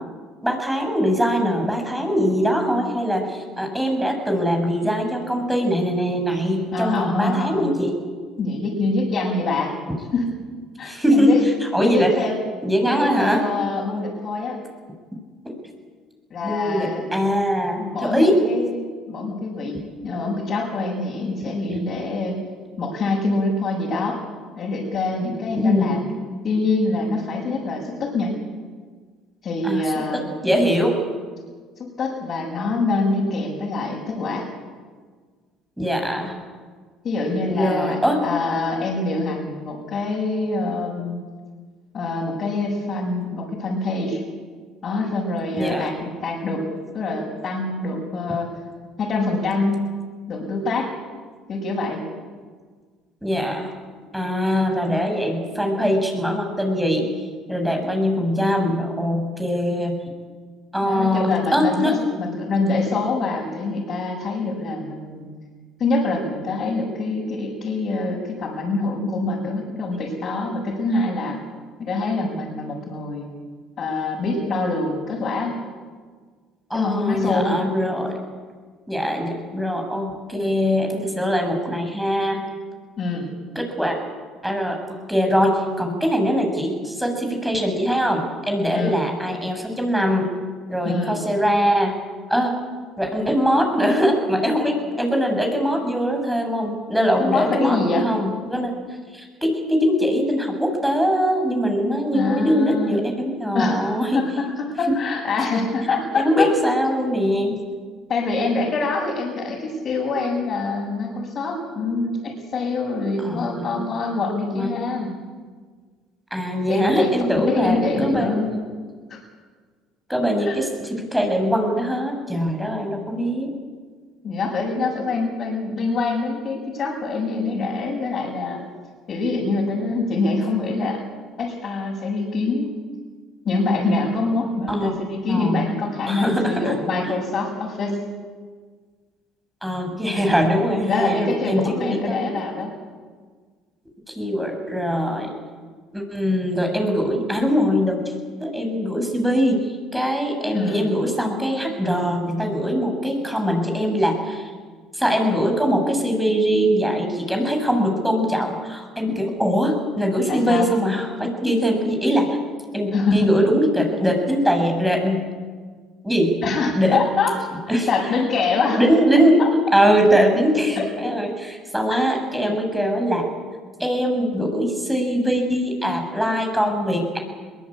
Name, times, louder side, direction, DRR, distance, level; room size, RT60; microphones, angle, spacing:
voice 1, 0.4-7.9 10.8-11.4 11.7-12.2 12.6-13.5 15.4-15.6 16.4-18.4 21.6-21.7 25.5-26.0 29.6-31.0 35.8-36.3 37.4-38.2 45.5-45.9 53.2-53.7 54.1-57.1 57.5-60.0 60.7-62.0 76.7-78.2 78.9-82.4 83.5-84.0 84.4-90.3 90.7-92.0 92.3-92.5 93.0-98.7 99.1-104.2 105.4-105.5 106.1-107.5 113.2-113.9 114.5-114.8 116.3-118.4 120.1-123.5 134.7-134.9 135.3-135.6 136.0-136.7 139.6-142.4 144.1-145.3 145.9-148.0 148.4-154.5 154.9-162.3 162.7-165.3 166.0-166.4 166.7-167.0 167.7-167.9 168.8-173.3 173.8-177.2, equal, 5° right, 3 dB, 6.5 m, -22 dB
voice 2, 6.7-7.7 8.4-9.7 10.1-10.3 10.8-11.4 11.8-12.4 12.9-14.6 16.3-17.0 17.7-18.8 19.1-22.4 22.8-24.2 24.5-26.0 26.4-28.3 29.4-30.3 31.8-34.5 37.0-41.2 41.9-44.2 44.8-45.9 46.2-46.6 46.9-48.5 49.0-49.8 50.3-50.9 51.5-52.0 60.8-65.3 65.8-71.4 71.8-73.3 73.8-75.6 76.7-77.6 83.0-83.3 88.7-89.0 90.8-91.2 97.2-98.1 102.1-103.0 103.5-106.5 108.1-115.1 116.7-117.1 117.5-118.5 119.1-119.2 120.4-120.6 124.2-128.6 129.1-131.0 131.4-132.8 133.4-138.0 140.1-140.4 140.9-142.7 150.5-150.9 160.3-160.7 162.9-163.3 166.4-167.4 167.9-168.8 169.4-169.5 170.7-171.1 171.9-172.0, left 3 dB, 45° left, -5 dB, 6.9 m, -25 dB
22.0 x 20.0 x 8.6 m, 1.6 s
supercardioid pair, 90°, 0 cm